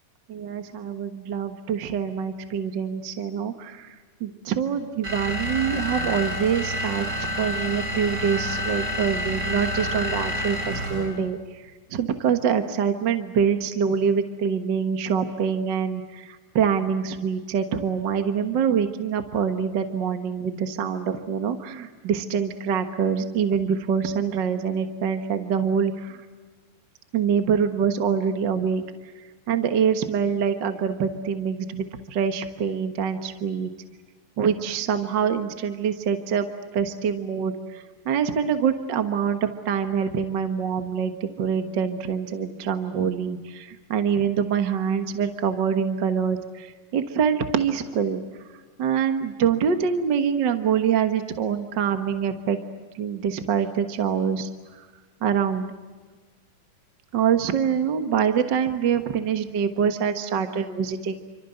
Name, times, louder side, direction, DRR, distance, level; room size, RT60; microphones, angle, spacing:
voice 1, 0.3-3.9 4.2-7.1 7.4-11.4 11.9-26.2 27.1-28.8 29.5-33.7 34.4-36.5 36.7-48.2 48.8-52.6 52.9-54.5 54.7-54.8 55.2-55.7 57.1-61.1, right 7 dB, 50° right, 7 dB, 1.3 m, -25 dB
sound 1, 5.0-11.2, equal, 30° right, 4.0 m, -29 dB
29.0 x 26.0 x 7.9 m, 1.4 s
omnidirectional pair, 4.0 m